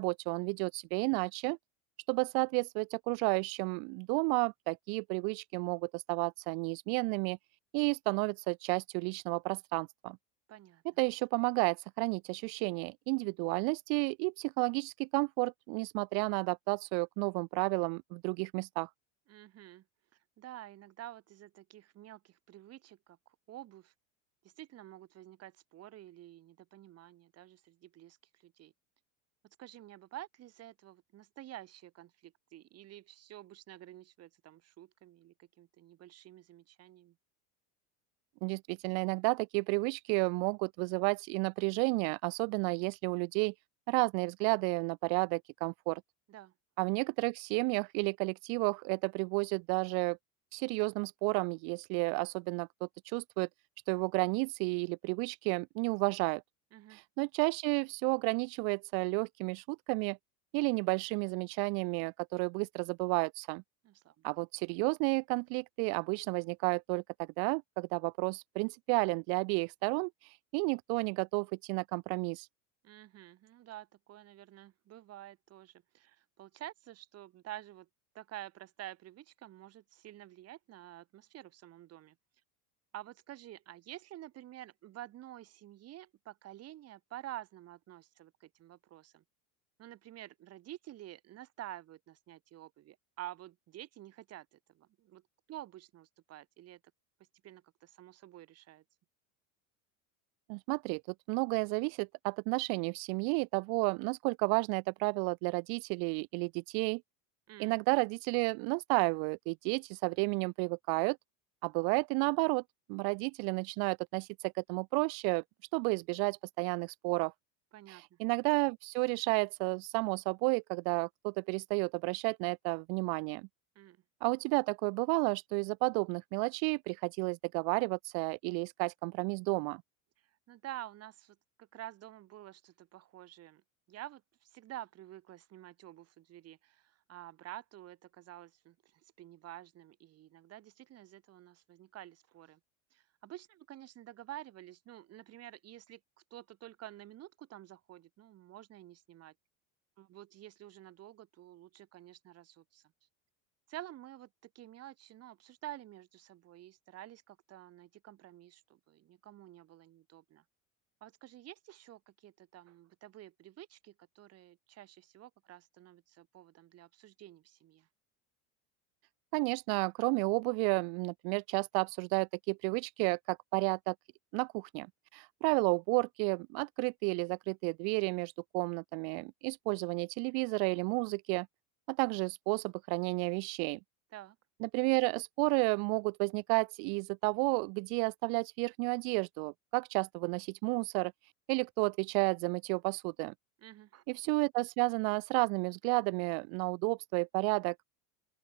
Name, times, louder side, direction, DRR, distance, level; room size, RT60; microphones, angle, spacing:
voice 1, 0.0-1.6 2.1-7.4 7.7-10.2 11.0-18.9 38.4-43.5 43.9-46.0 46.8-50.2 50.5-53.5 53.9-56.4 56.9-60.2 60.5-63.6 64.2-72.5 100.5-101.0 101.3-107.0 107.6-111.2 111.6-112.6 112.9-115.4 115.7-117.3 117.9-123.5 124.2-129.8 169.3-173.9 174.3-174.9 175.1-181.5 181.9-183.8 184.6-193.3 194.1-197.9, right 36 dB, 50° right, 1.5 m, -32 dB
voice 2, 10.5-10.8 19.3-19.8 20.4-23.2 23.5-23.9 24.4-28.7 29.6-37.2 46.3-46.5 56.7-57.0 63.8-64.3 72.8-77.9 78.1-82.1 82.9-89.2 89.8-95.2 95.5-96.8 97.4-98.8 107.5-107.8 117.7-118.2 123.7-124.0 130.5-133.6 133.9-134.2 134.5-142.6 142.9-146.0 146.3-149.3 150.0-152.8 153.7-160.4 161.0-167.9 184.1-184.4 193.6-194.0, right 14 dB, 35° right, 3.3 m, -50 dB
open air
supercardioid pair, 160°, 45 cm